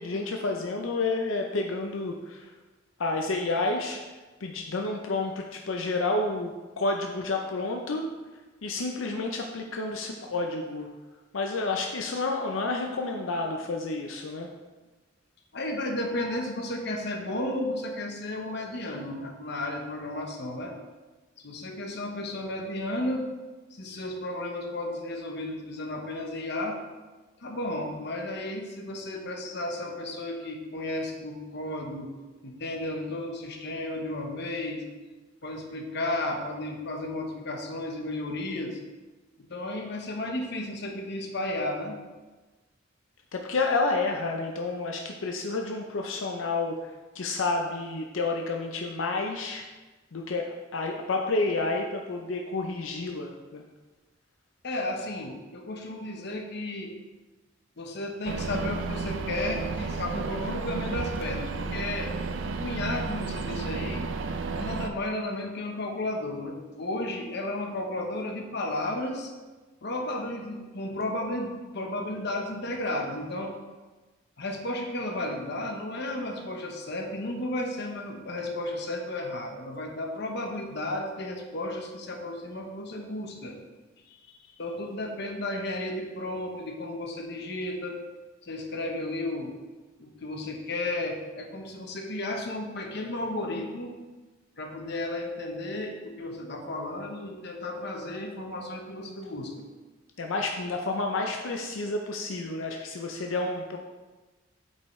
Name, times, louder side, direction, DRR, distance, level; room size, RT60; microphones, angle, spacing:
voice 1, 0.0-2.5 3.0-4.0 4.4-8.1 8.6-10.9 11.3-14.5 43.3-46.8 47.1-49.7 50.1-53.6 100.2-103.8, left 3 dB, 90° left, 2 dB, 0.6 m, -30 dB
voice 2, 15.5-20.7 21.4-23.3 23.7-26.8 27.4-32.1 32.4-34.9 35.4-38.8 39.4-42.1 54.6-57.0 57.8-62.1 62.5-64.1 64.5-69.3 69.8-73.6 74.4-83.6 84.6-88.0 88.4-89.5 90.0-94.0 94.6-99.7, left 1 dB, 60° left, 2 dB, 1.0 m, -33 dB
sound 1, 58.2-64.9, right 4 dB, 70° right, 0.5 m, -32 dB
8.2 x 5.5 x 3.2 m, 1.2 s
head